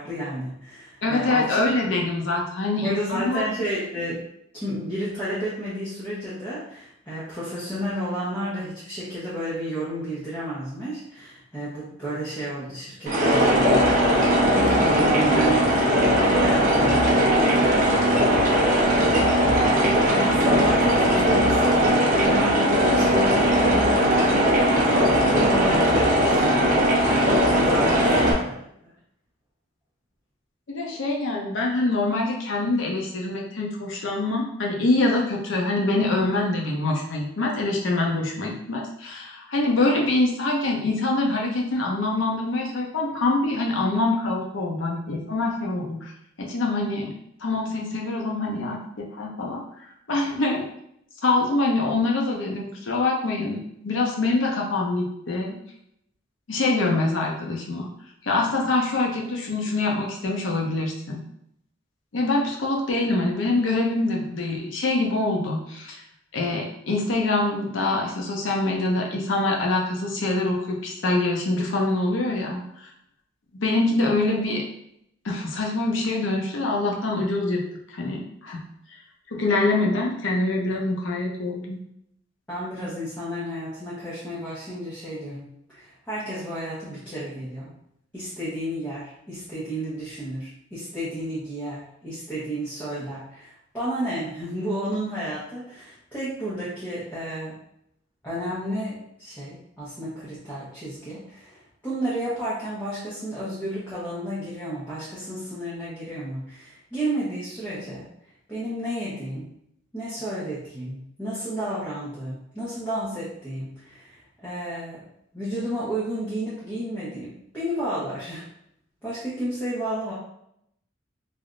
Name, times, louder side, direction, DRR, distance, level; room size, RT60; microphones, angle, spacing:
voice 1, 0.0-1.5 1.8-1.9 2.8-4.2 4.6-19.1 20.1-28.9 82.5-85.5 85.7-87.7 88.1-97.5 98.2-101.6 101.8-108.1 108.5-109.5 109.9-115.0 115.3-118.5 119.0-120.1, right 1 dB, 10° left, -11 dB, 0.9 m, -32 dB
voice 2, 1.0-3.4 27.7-28.3 30.7-46.1 46.4-47.1 47.4-49.6 50.1-50.7 51.2-55.6 56.5-57.9 58.2-61.2 62.1-65.9 66.3-72.9 73.5-74.6 75.2-77.6 77.9-78.6 79.3-81.8, left 2 dB, 80° left, -1 dB, 0.7 m, -25 dB
sound 1, 13.1-28.3, equal, 45° right, 0.7 m, -19 dB
3.3 x 2.5 x 2.5 m, 0.74 s
head